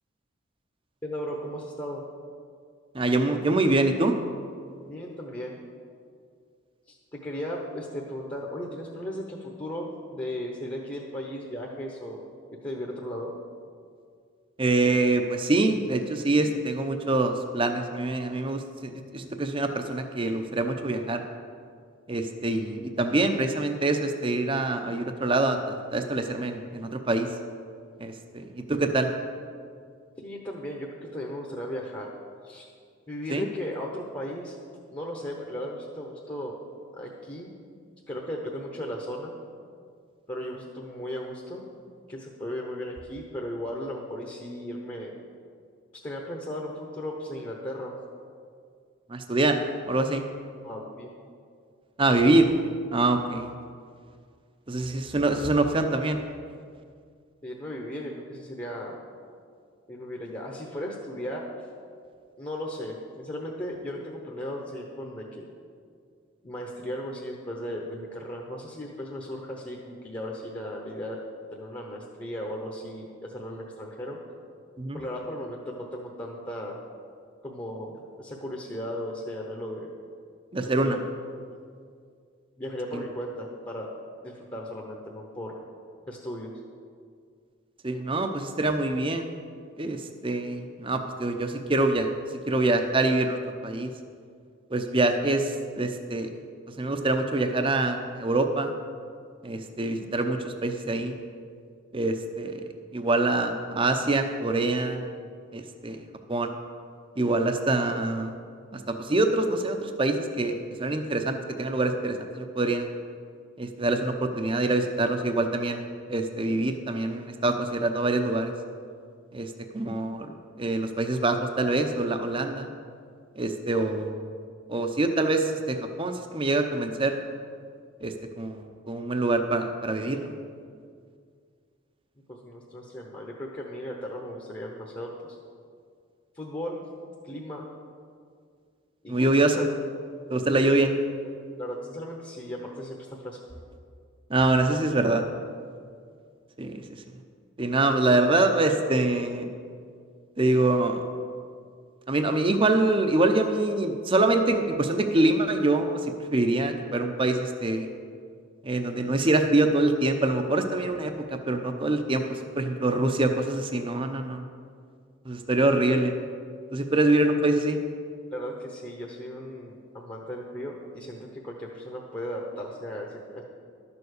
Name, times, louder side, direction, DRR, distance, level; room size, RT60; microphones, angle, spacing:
voice 1, 1.0-2.0 4.9-5.6 6.9-12.2 12.5-13.3 30.2-32.1 32.4-32.7 33.1-34.5 34.9-36.6 36.9-37.5 38.1-39.3 40.3-41.6 42.1-45.1 45.9-47.9 50.6-51.1 57.4-59.0 59.9-61.5 62.4-65.4 66.4-71.2 71.5-74.2 74.9-76.8 77.4-77.9 78.2-79.9 80.6-81.0 82.6-83.9 84.2-85.5 86.1-86.5 132.3-135.4 136.3-136.8 137.2-137.7 139.0-139.6 141.6-143.4 168.3-173.4, equal, 25° left, -1 dB, 1.0 m, -36 dB
voice 2, 2.9-4.1 14.6-21.2 22.1-27.3 28.0-29.1 33.3-33.4 49.1-49.6 49.9-50.3 52.0-52.5 52.9-53.5 54.7-56.2 74.8-75.0 80.5-81.0 82.9-83.0 87.8-89.3 89.8-92.1 92.5-93.9 94.7-96.3 96.8-98.7 99.4-101.2 101.9-102.6 102.9-105.1 105.5-106.0 106.3-106.5 107.2-108.4 108.7-112.9 113.6-118.5 119.3-122.7 123.4-124.3 124.7-127.2 128.0-130.3 139.1-139.7 140.3-140.9 144.3-145.3 146.6-147.0 147.6-149.5 150.4-151.1 152.1-157.9 158.6-164.4 165.2-166.2 166.7-167.8, right 2 dB, 25° right, 6 dB, 0.7 m, -25 dB
11.5 x 7.0 x 6.6 m, 2.2 s
head